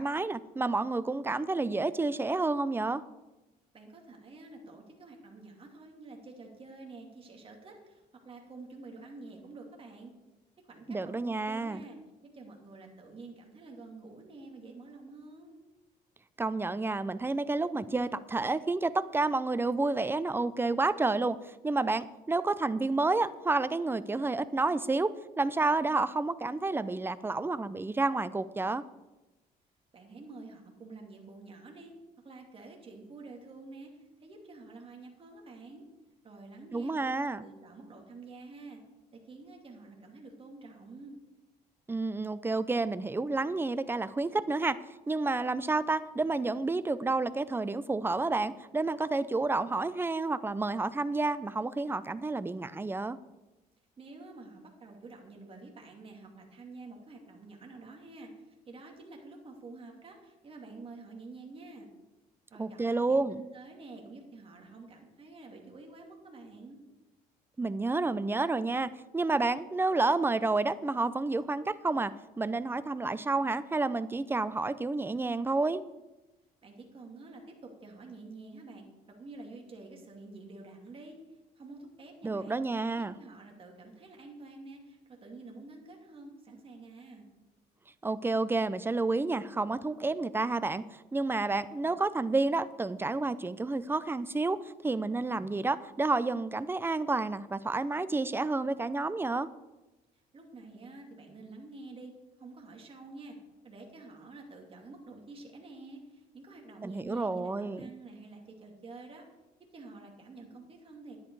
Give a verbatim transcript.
mái nè, mà mọi người cũng cảm thấy là dễ chia sẻ hơn không vậy? Bạn có thể á, là tổ chức các hoạt động nhỏ thôi như là chơi trò chơi nè, chia sẻ sở thích hoặc là cùng chuẩn bị đồ ăn nhẹ cũng được các bạn. Cái khoảnh khắc Được mà đó tự nhiên nha. ha, giúp cho mọi người là tự nhiên cảm thấy là gần gũi nè và dễ mở lòng hơn. Công nhận nha, mình thấy mấy cái lúc mà chơi tập thể khiến cho tất cả mọi người đều vui vẻ, nó ok quá trời luôn. Nhưng mà bạn, nếu có thành viên mới á, hoặc là cái người, kiểu, hơi ít nói một xíu, làm sao á để họ không có cảm thấy là bị lạc lõng hoặc là bị ra ngoài cuộc vậy? Bạn hãy mời họ cùng làm nhiệm vụ nhỏ đi, hoặc là kể cái chuyện vui đời thường nè, để giúp cho họ là hòa nhập hơn các bạn. Rồi lắng Đúng nghe cũng như là ha. tùy chọn mức độ tham gia ha, để khiến á, cho họ là cảm thấy được tôn trọng. Ừm, ừm, ô kê, mình hiểu, lắng nghe với cả là khuyến khích nữa ha. Nhưng mà làm sao ta để mà nhận biết được đâu là cái thời điểm phù hợp á bạn, để mà có thể chủ động hỏi han hoặc là mời họ tham gia mà không có khiến họ cảm thấy là bị ngại vậy? Nếu á mà họ bắt đầu chủ động nhìn về phía bạn nè, hoặc là tham gia một cái hoạt động nhỏ nào đó ha, thì đó chính là cái lúc mà phù hợp đó, để mà bạn mời họ nhẹ nhàng nha. Rồi Ok chọn thời điểm luôn. tinh tế nè, cũng giúp cho họ là không cảm thấy là bị chú ý quá mức các bạn. Mình nhớ rồi, mình nhớ rồi nha. Nhưng mà bạn, nếu lỡ mời rồi đó mà họ vẫn giữ khoảng cách không à, mình nên hỏi thăm lại sau hả? Hay là mình chỉ chào hỏi kiểu nhẹ nhàng thôi? Bạn chỉ cần á là tiếp tục chào hỏi nhẹ nhàng há bạn, rồi cũng như là duy trì cái sự hiện diện đều đặn đi, không có thúc ép nha Được đó bạn, để giúp nha. cho họ là tự cảm thấy là an toàn nè, rồi tự nhiên là muốn gắn kết hơn, sẵn sàng à. Ok ok, mình sẽ lưu ý nha, không có thúc ép người ta ha bạn. Nhưng mà bạn, nếu có thành viên đó từng trải qua chuyện kiểu hơi khó khăn xíu thì mình nên làm gì đó để họ dần cảm thấy an toàn nè và thoải mái chia sẻ hơn với cả nhóm nhở? Lúc này á, thì bạn nên lắng nghe đi, không có hỏi sâu nha, rồi để cho họ là tự chọn cái mức độ chia sẻ nè. Những cái hoạt động Mình nhẹ hiểu nhàng như là nấu rồi. ăn nè, hay là chơi trò chơi đó, giúp cho họ là cảm nhận không khí thân thiện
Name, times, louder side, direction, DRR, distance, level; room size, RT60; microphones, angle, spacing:
voice 1, 0.0-3.0 10.9-11.8 16.4-21.4 21.6-28.8 36.7-37.4 41.9-44.8 45.1-53.2 62.6-63.4 67.6-75.8 82.2-83.2 88.0-99.5 106.8-107.9, right 3 dB, 15° right, 15 dB, 0.5 m, -30 dB
voice 2, 3.7-10.1 10.6-12.0 12.3-15.6 29.9-31.9 32.2-35.9 36.2-38.8 39.1-41.2 54.0-61.9 62.5-66.8 76.6-78.8 79.2-81.2 81.6-82.6 82.9-87.3 100.3-102.1 102.4-103.4 103.6-109.2 109.7-111.2, right 3 dB, 35° right, 1 dB, 2.7 m, -48 dB
10.5 x 10.5 x 4.7 m, 1.1 s
cardioid pair, 110°, 17 cm